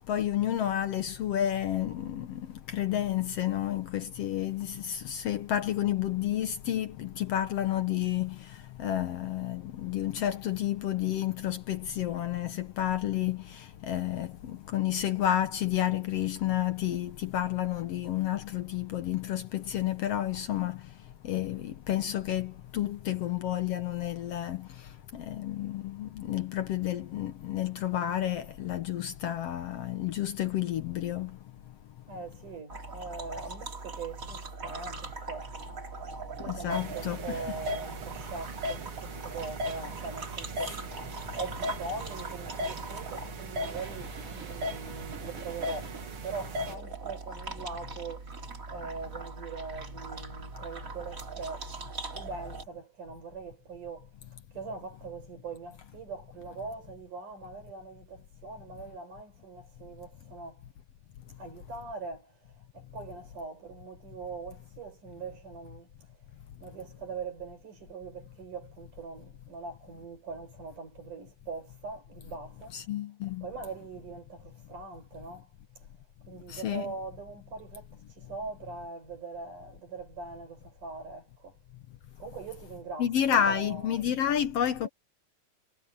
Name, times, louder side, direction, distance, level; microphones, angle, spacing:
voice 1, 0.1-20.8 21.2-24.7 25.1-31.4 36.5-37.4 72.7-73.5 76.5-76.9 83.0-84.9, left 11 dB, 65° left, 1.7 m, -30 dB
voice 2, 32.1-35.5 36.4-41.0 41.3-51.7 52.1-54.2 54.5-60.7 61.4-65.9 66.6-72.8 73.2-75.5 75.8-75.9 76.3-81.6 82.2-84.1 84.8-84.9, right 4 dB, 85° right, 7.3 m, -42 dB
sound 1, 32.7-52.6, right 3 dB, 25° right, 3.1 m, -41 dB
sound 2, 36.7-46.7, equal, 45° right, 2.9 m, -38 dB
omnidirectional pair, 3.5 m